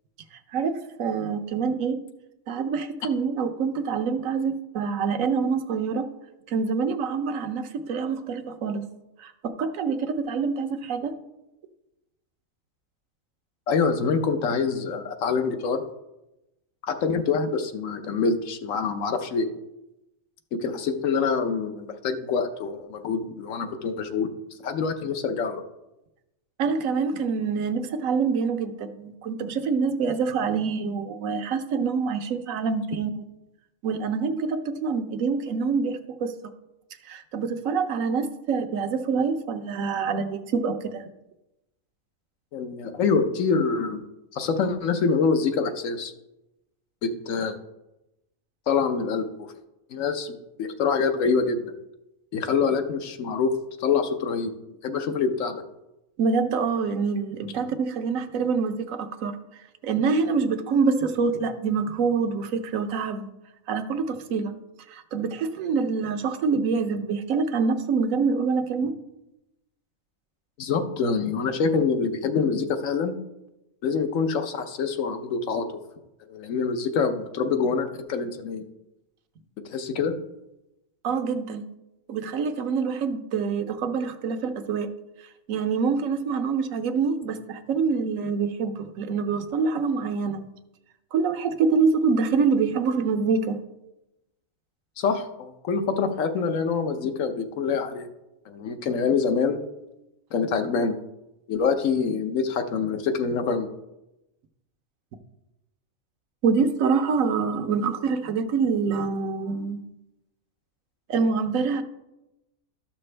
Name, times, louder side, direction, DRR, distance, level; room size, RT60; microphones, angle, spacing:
voice 1, 0.3-2.0 2.5-6.1 6.5-8.8 9.2-11.1 26.6-33.3 33.8-36.3 37.0-41.0 56.2-59.4 59.8-63.3 63.7-64.5 64.9-68.9 81.0-81.7 82.1-84.9 85.5-90.5 91.1-93.6 106.4-109.8 111.1-111.8, right 5 dB, 75° right, 8 dB, 1.1 m, -26 dB
voice 2, 13.7-15.8 16.9-19.5 20.5-24.3 24.6-25.6 42.5-44.0 44.3-46.1 47.0-47.6 48.7-49.3 49.9-51.7 52.3-53.5 53.8-54.5 54.8-55.6 70.6-73.2 73.8-75.7 76.3-78.7 79.7-80.1 95.0-98.1 98.5-99.6 100.3-101.0 101.5-103.7, left 5 dB, 75° left, 7 dB, 1.1 m, -25 dB
13.0 x 6.0 x 3.3 m, 0.95 s
omnidirectional pair, 1.4 m